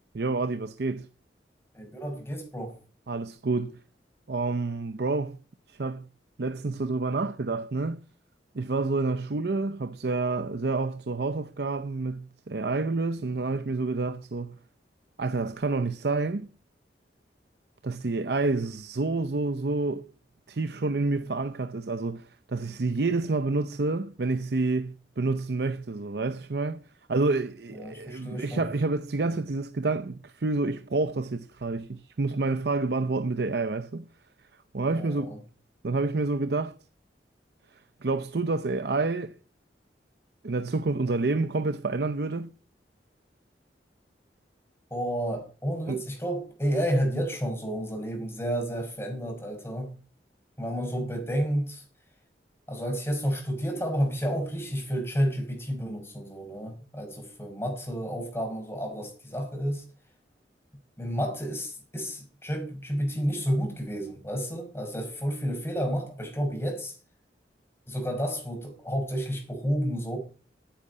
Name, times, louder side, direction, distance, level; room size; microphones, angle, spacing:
voice 1, 0.1-1.1 3.1-3.8 4.3-5.4 5.7-6.1 6.4-8.0 8.5-14.6 15.2-16.5 17.8-20.1 20.5-26.8 27.1-34.1 34.7-35.4 35.8-36.7 37.7-39.4 40.4-42.5 45.9-46.0, right 3 dB, 65° right, 0.6 m, -28 dB
voice 2, 1.7-2.7 27.8-28.6 35.0-35.4 44.9-49.9 50.6-51.8 52.7-59.8 61.0-67.0 67.9-70.2, equal, 15° left, 5.4 m, -31 dB
10.5 x 8.5 x 9.4 m
head